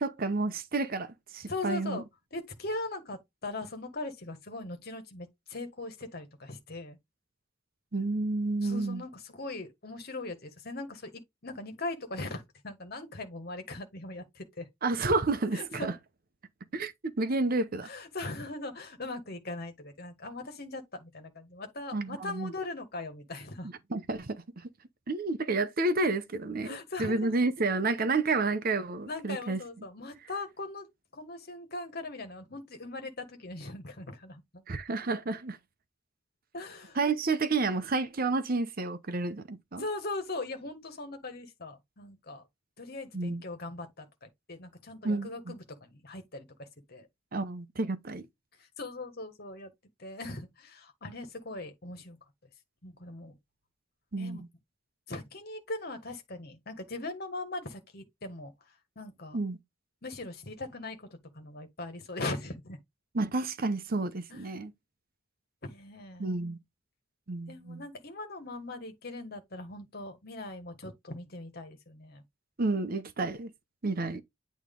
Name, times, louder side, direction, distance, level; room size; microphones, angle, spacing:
voice 1, 0.0-2.0 7.9-9.0 14.8-15.9 16.7-17.9 21.9-22.5 23.9-24.7 25.1-29.6 34.7-35.6 37.0-39.8 43.1-43.4 45.0-45.5 47.3-48.3 54.1-54.4 59.3-59.6 63.1-64.7 66.2-66.6 67.3-67.8 72.6-73.5 73.8-74.2, right 3 dB, 45° right, 0.8 m, -30 dB
voice 2, 1.5-2.0 2.3-7.0 8.6-14.7 15.5-15.9 17.8-23.7 26.6-27.3 29.1-30.9 31.1-34.6 36.5-37.0 39.8-42.4 42.8-47.1 48.8-49.7 50.0-52.2 52.8-53.3 54.2-54.4 55.1-58.5 58.9-59.4 60.0-61.1 61.3-62.8 64.3-64.4 65.6-66.3 67.5-72.2, left 2 dB, 50° left, 1.5 m, -40 dB
8.9 x 3.1 x 3.8 m
head